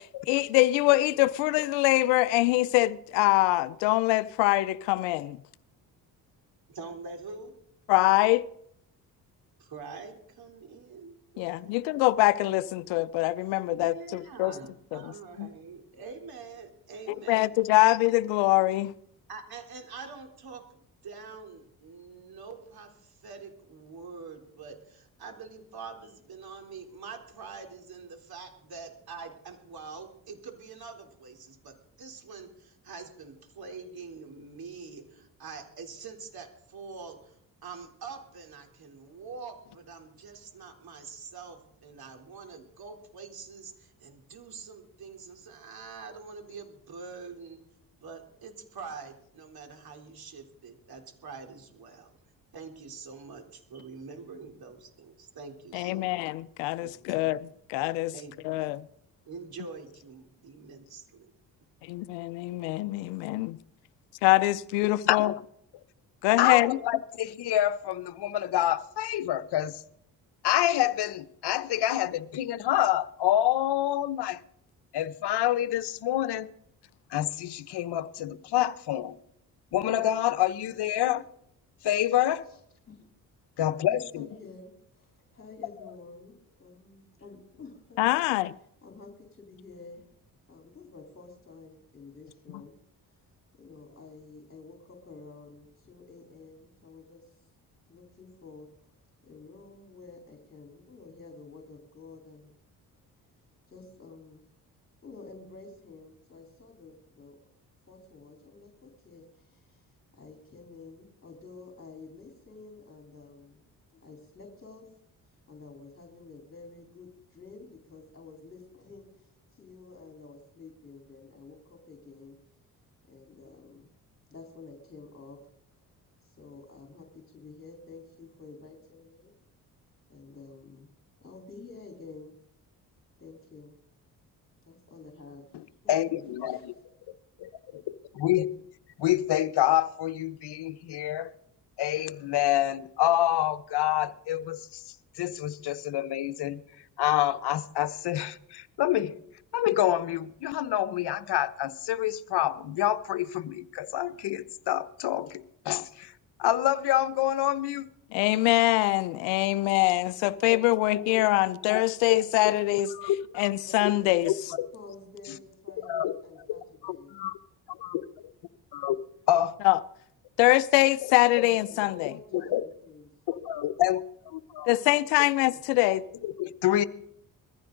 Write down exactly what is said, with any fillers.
Eat, that you will eat the fruit of the labor, and he said, uh, don't let pride come in. Don't let who? Pride. Pride come in? Yeah, you can go back and listen to it, but I remember that yeah. two, those two things. All right. Amen. Amen. Amen. To God be the glory. I, and I don't talk down no prophetic word, but I believe Barbara's been on me. My pride is in the fact that I, well, it could be in other places, but this one has been plaguing me. I since that fall, I'm up and I can walk, but I'm just not myself, and I want to go places and do some things, and say, ah, I don't want to be a burden, but it's pride, no matter how you shift it. That's pride as well. Thank you so much for remembering those things. Thank you. Amen. So God is good. God is Amen. Good. Enjoyed you immensely. Amen, amen, amen. God is beautiful. Go ahead. I would like to hear from the woman of God, Favor, because I have been, I think I have been pinging her all night. And finally this morning, I see she came up to the platform. Woman of God, are you there? Favor? God bless you. Hi, everyone. Um, Hi. I'm happy to be here. Um, this is my first time in this room. You know, I, I woke up around two a.m. I was just looking for a room where I can, you know, hear the word of God and just, um, you know, embrace Him. So I saw the, the fourth watch. I'm like, okay. I came in, although I listened and um, I slept off, and I was having a very good dream because I was listening to you and I was sleeping. Then I woke up again, and um, that's when I came up. So I'm happy to be here. Thank you for inviting me, and um, I'll be here again. Thank you. That's all I have. Amen. We we thank God for you being here. Amen. Oh God, it was this was just an amazing. Um, I I said, let me let me go on mute. Y'all know me. I got a serious problem. Y'all pray for me because I can't stop talking. I love y'all. I'm going on mute. Amen. Amen. So, Favor, we're here on Thursdays, Saturdays, and Sundays. Thursday, Friday, and Saturday. Oh. No. Thursday, Saturday, and Sunday. And the same time as today. Three.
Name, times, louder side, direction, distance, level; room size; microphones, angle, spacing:
voice 1, 0.3-5.4 7.9-8.4 11.4-14.5 14.9-15.1 15.4-15.5 17.1-18.9 55.7-58.1 58.4-58.9 61.8-63.6 64.2-65.3 66.2-66.8 88.0-88.5 158.1-162.9 163.3-164.3 169.6-169.8 170.4-172.1 174.7-176.0, left 19 dB, 85° left, 0.6 m, -24 dB
voice 2, 6.7-7.5 9.6-11.9 13.7-17.5 19.3-47.6 48.0-52.2 52.5-56.3 56.8-57.4 58.1-58.7 59.3-61.3, right 5 dB, 55° right, 3.6 m, -45 dB
voice 3, 66.4-69.7 70.4-74.4 74.9-76.5 77.1-79.1 79.7-81.2 81.8-82.4 83.6-84.0 135.9-136.7 137.4-137.8 138.1-138.5 139.0-141.3 141.8-144.8 145.2-146.6 147.0-149.1 149.5-156.1 156.4-157.9 160.5-160.6 160.9-161.3 161.7-161.8 162.1-163.2 163.8-163.9 164.2-164.7 165.9-166.2 166.5-167.4 167.7-168.0 168.7-169.0 169.3-169.6 172.0-172.6 173.3-174.7 176.2-176.8, left 13 dB, 65° left, 1.0 m, -27 dB
voice 4, 83.9-86.3 86.6-88.2 88.8-90.0 90.5-92.8 93.6-97.2 97.9-102.5 103.7-104.4 105.0-107.4 107.9-113.6 113.9-114.9 115.5-122.4 123.1-123.9 124.3-125.4 126.2-129.3 130.1-130.9 131.2-132.3 133.2-133.7 134.6-136.2 136.4-136.8 163.6-164.2 164.5-167.1 171.3-173.1 175.5-175.8, left 3 dB, 30° left, 3.8 m, -50 dB
21.5 x 15.0 x 3.9 m
supercardioid pair, 55°, 43 cm